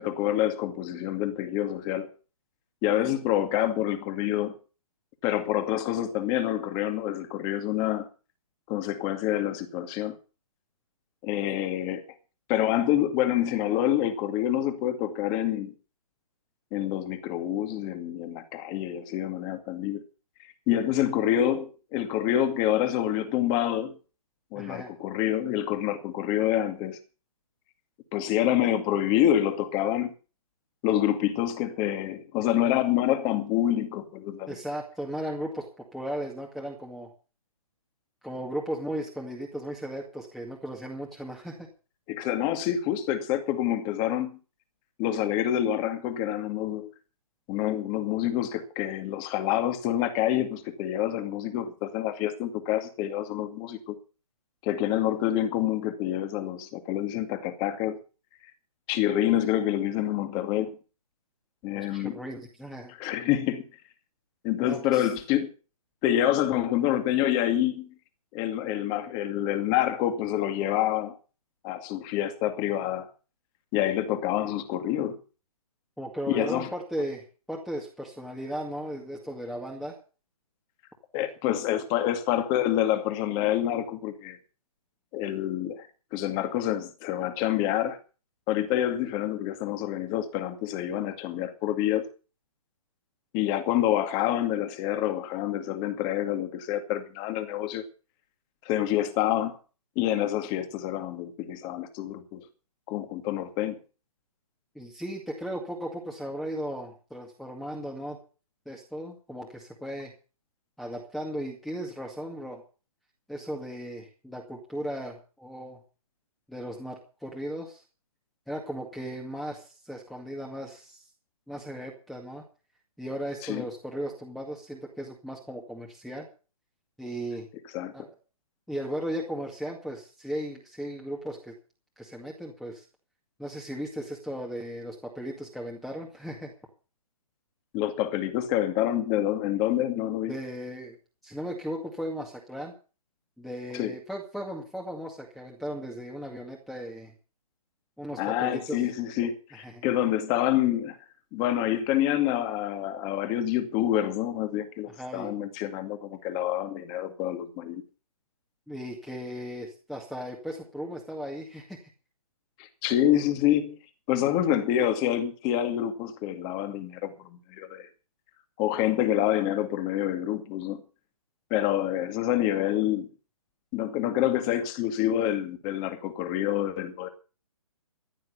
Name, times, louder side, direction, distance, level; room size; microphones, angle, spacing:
voice 1, 0.0-2.1 2.8-4.5 5.2-8.1 8.7-10.2 11.2-12.0 12.5-15.7 16.7-20.0 20.7-24.0 24.5-27.0 28.1-30.1 30.8-34.5 42.1-44.3 45.0-46.9 47.5-53.9 54.6-58.0 58.9-60.7 61.6-62.2 63.0-63.6 64.4-65.5 66.0-67.9 68.3-71.2 71.6-73.1 73.7-75.2 76.3-76.7 81.1-84.4 85.1-88.0 88.5-92.0 93.3-97.8 98.6-99.6 100.0-102.4 102.9-103.8 123.4-123.6 127.7-127.9 137.7-140.3 143.7-143.9 148.2-151.0 151.3-157.8 162.6-163.8 164.1-167.9 168.6-170.8 171.5-173.1 173.7-177.1, left 12 dB, 25° left, 2.2 m, -27 dB
voice 2, 24.6-24.9 34.5-37.1 38.2-41.7 61.7-62.9 64.6-65.1 76.0-80.0 104.8-108.2 108.7-110.1 110.8-112.6 113.3-115.8 116.5-117.8 118.5-121.0 121.5-122.4 123.0-126.3 127.0-127.5 127.9-128.1 128.7-131.5 132.0-132.9 133.4-136.5 140.3-141.0 141.2-142.7 143.4-147.1 148.0-148.8 149.5-149.8 155.0-155.3 158.7-161.8, equal, ahead, 2.1 m, -36 dB
15.0 x 9.5 x 6.7 m
hypercardioid pair, 150°, 19 cm